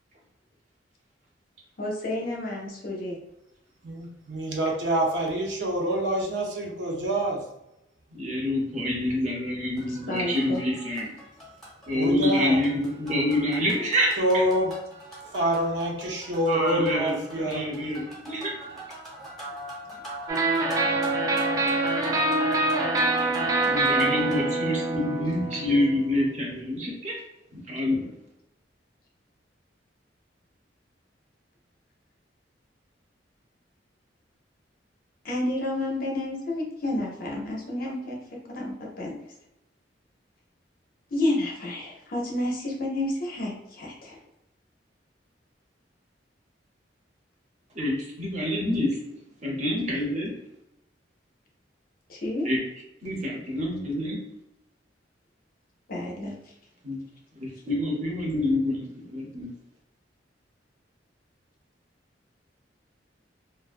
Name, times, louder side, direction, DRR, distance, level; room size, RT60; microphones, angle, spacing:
voice 1, 1.8-3.2 10.1-10.6 35.2-38.2 38.5-39.1 41.1-44.2 52.1-52.5 55.9-56.3, left 1 dB, 55° left, -1 dB, 0.6 m, -30 dB
voice 2, 3.8-7.4 11.9-12.6 14.2-14.7 15.3-17.6, right 1 dB, 80° right, 0 dB, 0.6 m, -26 dB
voice 3, 8.1-11.1 11.9-14.4 16.5-18.6 23.7-27.2 27.7-28.1 47.7-48.9 49.4-50.3 52.4-52.6 53.0-54.2 56.8-57.0 57.4-59.5, left 1 dB, 40° right, -2 dB, 0.7 m, -27 dB
sound 1, 9.8-24.5, right 1 dB, ahead, 0.8 m, -41 dB
sound 2, 20.3-26.0, right 2 dB, 20° right, 0.3 m, -25 dB
2.4 x 2.1 x 2.4 m, 0.86 s
head